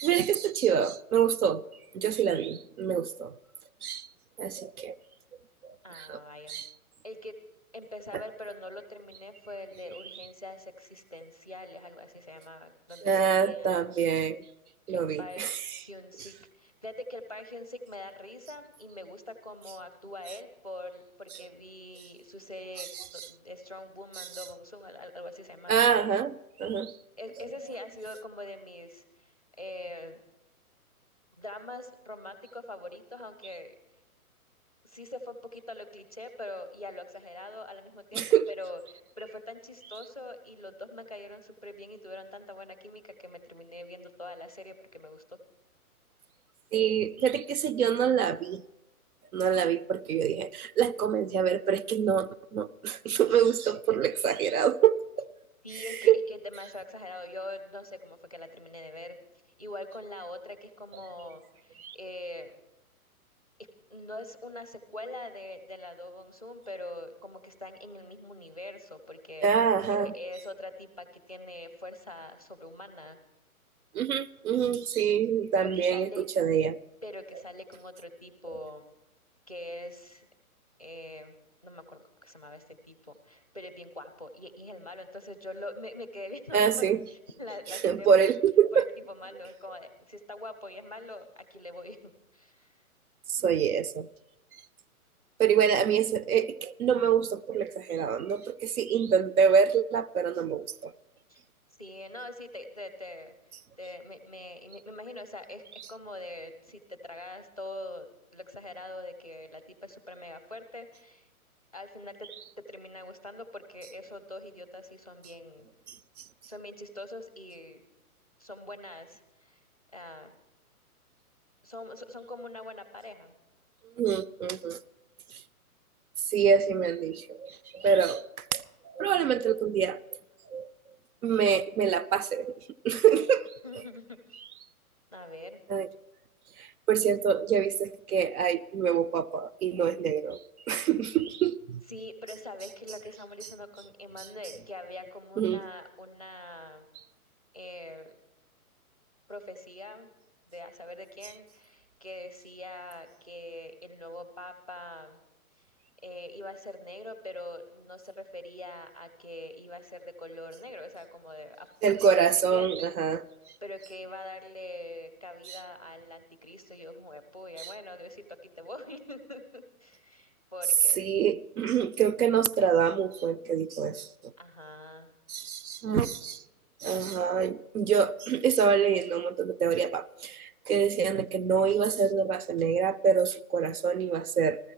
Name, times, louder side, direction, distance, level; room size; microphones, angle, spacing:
voice 1, 0.0-1.6 1.9-3.3 3.8-4.1 4.4-5.0 5.6-6.2 6.5-6.7 8.1-8.2 13.0-14.4 14.9-15.8 22.8-23.3 24.2-24.4 25.7-27.0 38.1-38.5 46.7-48.6 49.3-55.3 55.8-56.2 61.8-62.0 69.4-70.1 73.9-76.8 86.5-87.0 87.7-88.9 93.3-94.1 95.4-100.9 115.9-116.2 124.0-124.8 125.3-125.4 126.3-130.0 130.5-130.7 131.2-132.5 132.8-133.5 135.7-135.9 136.6-140.4 140.7-141.8 145.4-145.6 161.8-163.2 165.5-165.6 167.6-167.7 171.0-174.3 175.3-176.4 176.8-184.6, right 7 dB, 75° right, 0.6 m, -26 dB
voice 2, 5.8-6.6 7.0-7.4 7.7-13.7 14.9-25.9 27.2-30.2 31.4-33.8 34.8-45.4 55.6-59.2 59.4-62.5 63.9-69.5 69.9-73.2 75.6-76.3 77.0-78.9 79.5-80.3 80.8-81.4 81.6-88.3 88.7-92.8 101.3-101.4 101.8-103.3 103.8-108.1 108.3-111.3 111.7-112.3 112.6-115.7 116.5-117.8 118.4-119.6 119.9-120.3 121.6-123.4 133.6-134.4 135.1-135.6 141.9-146.9 147.5-148.1 149.3-150.1 150.5-155.2 155.6-155.7 156.0-162.3 162.5-162.7 163.6-171.0 174.4-175.1, left 1 dB, 25° left, 0.5 m, -44 dB
14.0 x 14.0 x 4.6 m
hypercardioid pair, 170°, 44 cm